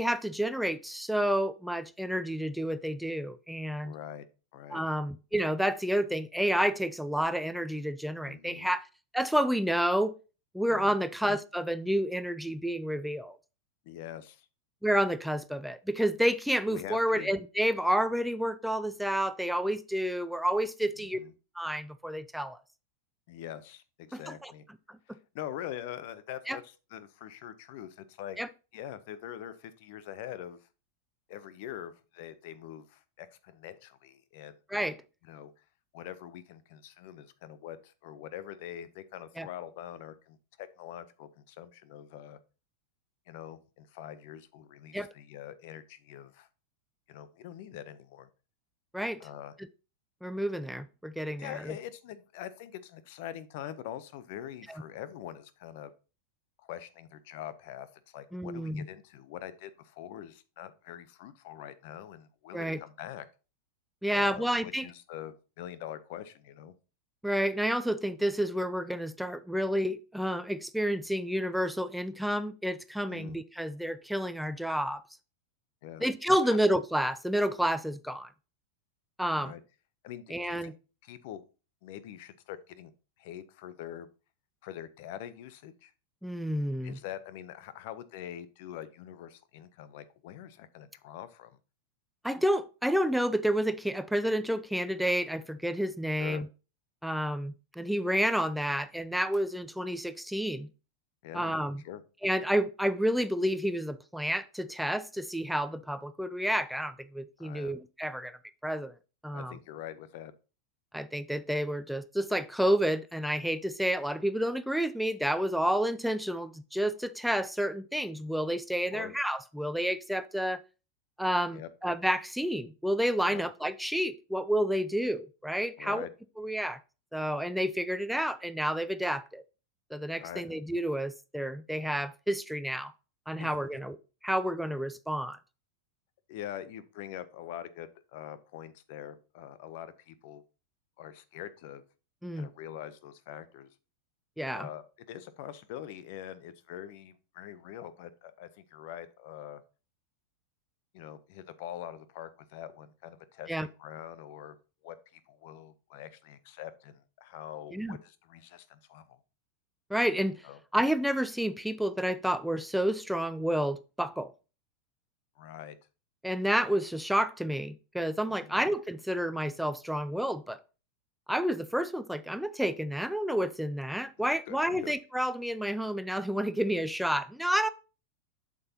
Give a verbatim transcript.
have to generate so much energy to do what they do, and, Right, right. um, you know, that's the other thing, AI takes a lotta energy to generate. They ha that's why we know we're on the cusp of a new energy being revealed. Yes. We're on the cusp of it, because they can't We move have forward, to. and they've already worked all this out, they always do, we're always fifty years Mhm. behind before they tell us. Yes, exactly. No, really, uh uh, that's Yep. that's the for sure truth. It's like, Yep. yeah, they're they're they're fifty years ahead of every year, they they move exponentially, and, Right. you know, whatever we can consume is kinda what or whatever they they kinda Yep. throttle down our con technological consumption of, uh, you know, in five years, we'll release Yep. the, uh, energy of, you know, we don't need that anymore. Right. Uh It we're moving there, we're getting Yeah, there. i It's it's an ex I think it's an exciting time, but also very Yeah. for everyone is kinda questioning their job path. It's like, "What do we get Mm. into? What I did before is not very fruitful right now, and will it Right. come back?" Yeah, Uh, well, I which think is the million dollar question, you know? Right, and I also think this is where we're gonna start really, uh, experiencing universal income. It's coming Mm. because they're killing our jobs. Yeah. They've killed the middle class, the middle class is gone. Um, Right. I mean, do do you think and people maybe should start getting paid for their for their data usage? Is Mm. that I mean, h how would they do a universal income? Like, where is that gonna draw from? I don't I don't know, but there was a ca a presidential candidate, I forget his Sure. name, um, and he ran on that, and that was in twenty sixteen. Yeah, Um, sure. and I I really believe he was a plant to test to see how the public would react. I don't think w he knew he I was ever gonna be president. I Um think you're right with that. I think that they were just just like COVID, and I hate to say it, a lotta people don't agree with me, that was all intentional to just to test certain things. Will they stay in their Was. house? Will they accept a, um, Yep. a vaccine? Will they line Yep. up like sheep? What will they do, right? How will Right. people react? So and they figured it out, and now they've adapted. So the next thing Right. they do to us, they're they have history now on how we're gonna how we're gonna respond. Yeah, you bring up a lotta good, uh, points there. Uh, a lotta people are scared to kinda Mm. realize those factors. Yeah. Uh, it is a possibility, and it's very, very real, but I I think you're right, uh you know, hit the ball out of the park with that one, kind of a Yeah. testing ground or what people will actually accept and how Yeah. what is the resistance level. Right, and Oh. I have never seen people that I thought were so strong-willed buckle. Right. And that was a shock to me 'cause I'm like, I Mhm. don't consider myself strong-willed, but I was the first one's like, "I'm not taking that, I don't know what's in that. Why Good why for have you. they corralled me in my home and now they wanna give me a shot? No, I don't"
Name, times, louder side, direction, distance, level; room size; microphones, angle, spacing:
voice 1, 0.0-3.9 4.7-8.9 9.1-10.1 10.5-13.4 14.8-21.2 21.6-22.6 24.1-24.5 24.9-25.0 26.5-26.6 28.4-28.5 34.7-35.0 39.4-39.5 44.9-45.1 48.9-49.2 50.2-51.7 54.7-54.8 58.3-58.9 62.5-62.8 64.0-64.9 67.2-75.0 76.0-78.3 79.2-79.5 80.3-80.7 86.2-87.0 92.2-96.5 97.0-100.7 101.3-101.8 102.2-108.9 109.2-109.5 110.9-120.6 121.2-126.1 126.4-126.8 127.1-129.4 129.9-132.9 133.3-134.0 134.2-135.4 142.2-142.5 144.4-144.7 153.5-153.7 157.7-158.0 159.9-160.4 160.7-164.3 166.2-170.6 171.3-177.7, equal, ahead, 0.4 m, -30 dB
voice 2, 3.8-4.3 4.5-4.8 8.2-8.7 10.7-10.9 13.8-14.5 16.7-17.3 21.0-21.3 23.3-24.6 25.1-28.4 28.7-30.7 31.3-34.5 35.2-35.6 35.9-42.4 43.3-46.5 47.1-48.3 49.2-49.5 51.4-55.9 56.6-63.2 64.1-66.7 73.1-73.4 75.8-76.1 76.4-76.6 79.4-79.6 80.0-80.7 81.0-81.4 81.8-82.9 83.2-84.1 84.6-85.9 86.8-91.6 96.2-96.4 101.2-101.6 101.8-102.0 107.4-107.7 109.3-110.3 118.9-119.1 121.5-121.7 123.3-123.4 125.8-126.1 130.2-130.4 133.4-133.5 136.3-140.4 141.0-141.8 142.3-143.7 144.5-149.6 150.9-154.6 154.8-159.2 160.4-160.6 165.4-165.8 168.4-168.6 174.5-174.9, left 11 dB, 60° left, 0.6 m, -44 dB
7.6 x 6.1 x 2.8 m
hypercardioid pair, 110°, 0 cm